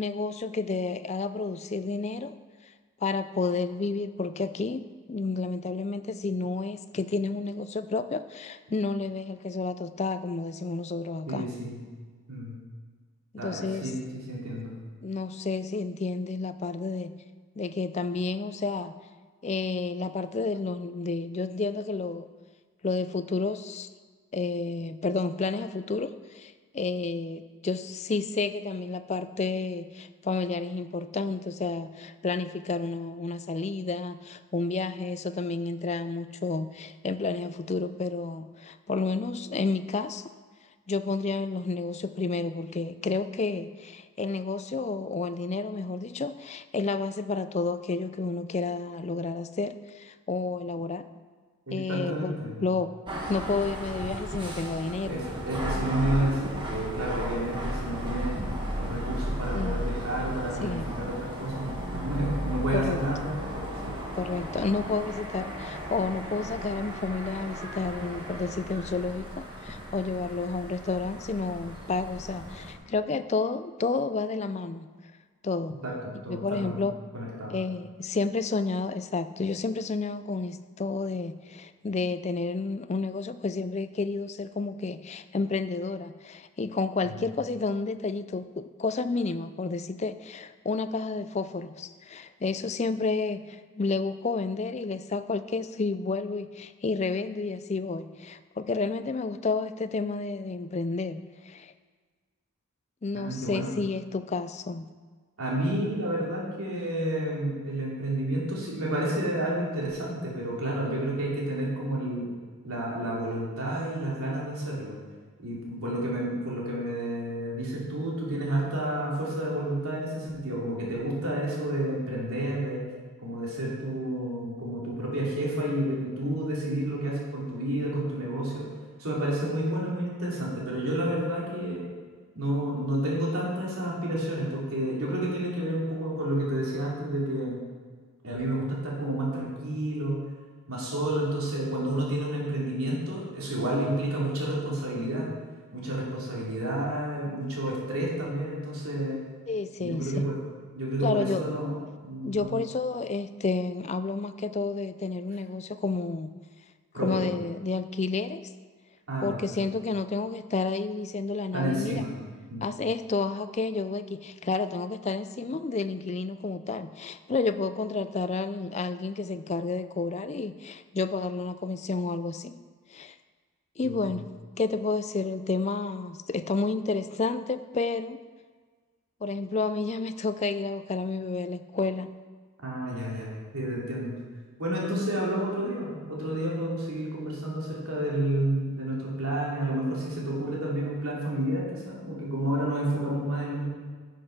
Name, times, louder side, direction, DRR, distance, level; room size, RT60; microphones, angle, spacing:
voice 1, 0.0-2.3 3.0-11.5 13.3-13.9 15.0-17.2 17.6-19.0 19.4-22.3 22.8-23.9 24.3-40.3 40.9-51.1 51.7-52.9 53.3-55.3 59.5-59.8 60.6-60.8 62.7-63.0 64.2-74.9 75.4-75.8 76.3-76.9 77.5-101.7 103.0-104.9 149.5-150.3 151.0-151.4 152.2-156.3 157.0-158.5 159.2-162.0 162.6-172.6 172.9-173.2 173.8-174.2 174.6-178.2 179.2-182.1, left 3 dB, 30° left, 12 dB, 0.3 m, -30 dB
voice 2, 11.3-11.7 12.3-12.5 13.4-14.0 14.3-14.7 51.7-52.6 55.0-58.4 58.8-64.0 75.8-76.9 77.1-77.6 87.1-87.3 103.1-103.7 105.4-112.3 112.6-115.0 115.4-122.8 123.2-128.6 129.0-131.8 132.3-137.6 138.2-140.2 140.7-145.3 145.7-149.2 149.8-150.4 150.7-151.8 152.0-152.6 156.9-157.2 159.1-159.4 161.5-162.1 162.5-162.7 173.8-174.2 182.6-184.1 184.6-193.7, right 1 dB, 80° right, -4 dB, 2.9 m, -30 dB
sound 1, 53.1-72.7, equal, 20° right, 1.5 m, -35 dB
10.0 x 6.5 x 5.9 m, 1.5 s
head